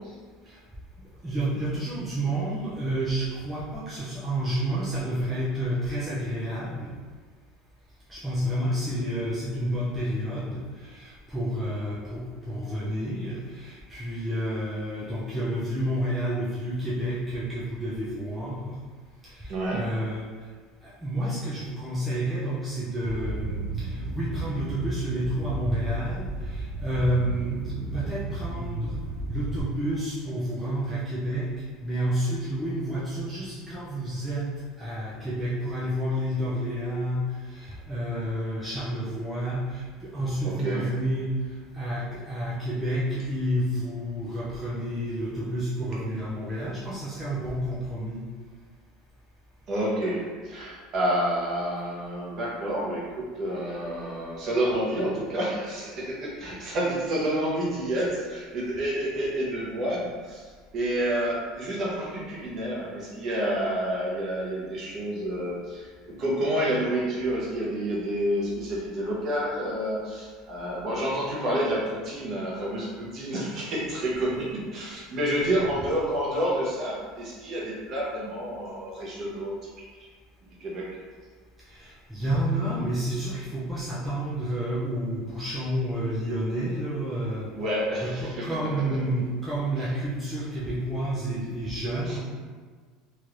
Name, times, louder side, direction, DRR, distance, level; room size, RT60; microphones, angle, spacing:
voice 1, 1.2-6.9 8.1-18.7 19.2-20.3 20.8-29.0 29.3-31.5 31.8-41.4 41.7-48.3 81.7-87.5 88.0-92.2, right 1 dB, 5° right, -10 dB, 0.4 m, -30 dB
voice 2, 19.5-19.9 40.4-40.9 49.7-60.4 60.7-79.5 80.6-81.0 87.6-88.5 88.9-89.0 92.1-92.2, right 1 dB, 35° right, -5 dB, 0.8 m, -29 dB
sound 1, 23.0-29.6, right 2 dB, 60° right, 0.4 m, -33 dB
3.0 x 3.0 x 2.5 m, 1.5 s
cardioid pair, 170°, 0 cm